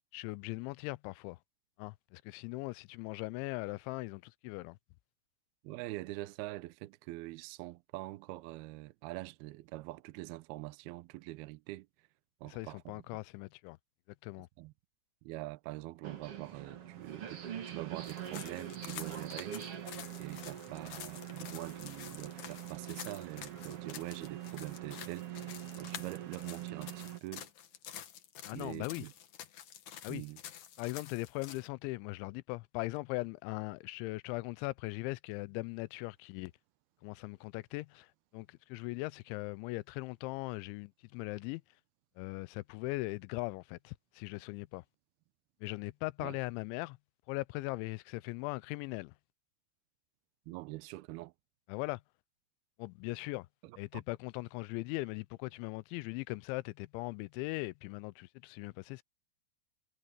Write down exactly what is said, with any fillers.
Je suis obligé de mentir parfois. Hein, parce que sinon, si tu mens jamais, à la fin, ils ont tout ce qu'ils veulent. Hein. Ouais, il y a déjà ça et le fait qu'ils sont pas encore euh, à l'âge de- d'avoir toutes les informations, toutes les vérités. C'est ça, Donc ils sont pas parfois, encore assez matures. Exactement. il y a, par exemple, on va avoir, euh, tu, des- tu vas avoir des problèmes que tu dois gérer et t'as pas besoin de leur faire passer ça et leur dire ouais, j'ai des problèmes tels et tels. Donc tu vas leur mentir un petit peu, Ah non, bah mais oui. Ah oui. hmm, Par exemple, tu as des problèmes de santé. Moi, je leur dis pas. Par exemple, regarde, un- je, je te raconte ça, après j'y vais, parce qu'il y a Dame Nature qui commence à me contacter. Donc, ce que je voulais dire, c'est que euh, moi, il y a très longtemps, j'ai eu une petite maladie. Euh, ça pouvait être grave, en fait, si je ne la soignais pas. Mais j'en ai pas ouais. parlé à ma mère pour la préserver. Est-ce que ça fait de moi un criminel? Non, bien sûr que non. Ah voilà. Bon, bien sûr, elle était pas contente quand je lui ai dit. Elle m'a dit pourquoi tu m'as menti. Je lui ai dit comme ça, t'étais pas embêté. Et puis maintenant, tu le sais, tout s'est bien passé.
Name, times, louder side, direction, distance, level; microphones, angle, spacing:
voice 1, 0.1-1.4 1.8-4.8 12.5-13.8 14.2-14.5 28.5-29.1 30.0-30.2 30.8-36.5 37.0-41.6 42.2-44.8 45.6-47.0 47.3-49.1 51.7-52.0 52.8-53.5 53.8-59.0, left 22 dB, 90° left, 2.9 m, -39 dB
voice 2, 5.6-11.9 12.4-13.0 14.6-14.7 15.2-19.6 20.2-27.5 28.5-29.1 30.1-30.4 46.2-46.4 50.5-51.3 53.6-53.8, right 19 dB, 90° right, 2.3 m, -44 dB
sound 1, 16.0-27.2, right 11 dB, 50° right, 1.7 m, -44 dB
sound 2, 18.0-31.7, left 10 dB, 65° left, 1.8 m, -49 dB
omnidirectional pair, 5.2 m